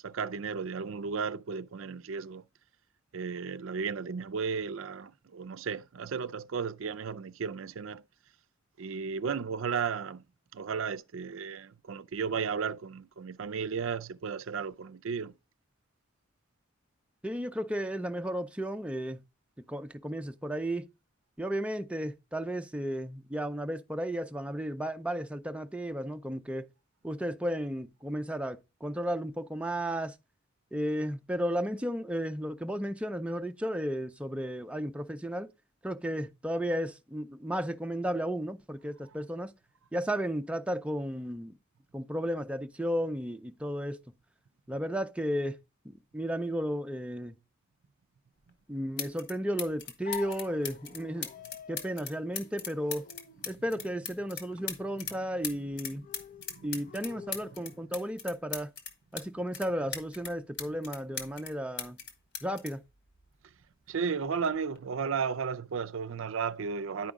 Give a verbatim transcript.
sacar dinero de algún lugar puede poner en riesgo eh, la vivienda de mi abuela, o no sé, hacer otras cosas que ya mejor ni quiero mencionar. Y bueno, ojalá, ojalá este, con lo que yo vaya a hablar con, con mi familia se pueda hacer algo por mi tío. Sí, yo creo que es la mejor opción, eh, que, co- que comiences por ahí. Y obviamente, tal vez eh, ya una vez por ahí ya se van a abrir va- varias alternativas, ¿no? Como que ustedes pueden comenzar a controlarlo un poco más. Eh, pero la mención, eh, lo que vos mencionas, mejor dicho, eh, sobre alguien profesional, creo que todavía es mm, más recomendable aún, ¿no? Porque estas personas ya saben tratar con, con problemas de adicción y, y todo esto. La verdad que, mira, amigo, eh, me sorprendió lo de tu tío, eh, me- qué pena realmente, pero espero que se dé una solución pronta y, y te animas a hablar con, con tu abuelita para así comenzar a solucionar este problema de una manera rápida. Sí, ojalá, amigo, ojalá, ojalá se pueda solucionar rápido y ojalá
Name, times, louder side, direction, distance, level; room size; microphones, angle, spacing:
voice 1, 0.0-2.4 3.1-8.0 8.8-10.2 10.5-15.3 39.0-39.1 53.4-53.8 54.5-54.6 54.9-55.1 56.5-56.8 60.7-60.8 63.9-67.1, right 6 dB, 65° right, 0.5 m, -34 dB
voice 2, 17.2-19.2 19.6-20.9 21.4-26.7 27.0-30.1 30.7-35.5 35.8-39.5 39.9-41.6 41.9-44.0 44.7-45.6 45.8-47.4 48.7-51.3 51.7-53.0 53.5-56.0 56.6-58.7 59.1-62.0 62.4-62.8, equal, 5° right, 0.5 m, -34 dB
sound 1, 48.5-48.6 49.0-49.3 49.6-55.2 55.4-59.2 59.5-61.5 61.8-63.6 64.5-64.8, left 6 dB, 55° left, 1.8 m, -39 dB
sound 2, 50.0-58.0, left 8 dB, 40° left, 0.6 m, -49 dB
10.5 x 5.0 x 3.6 m
head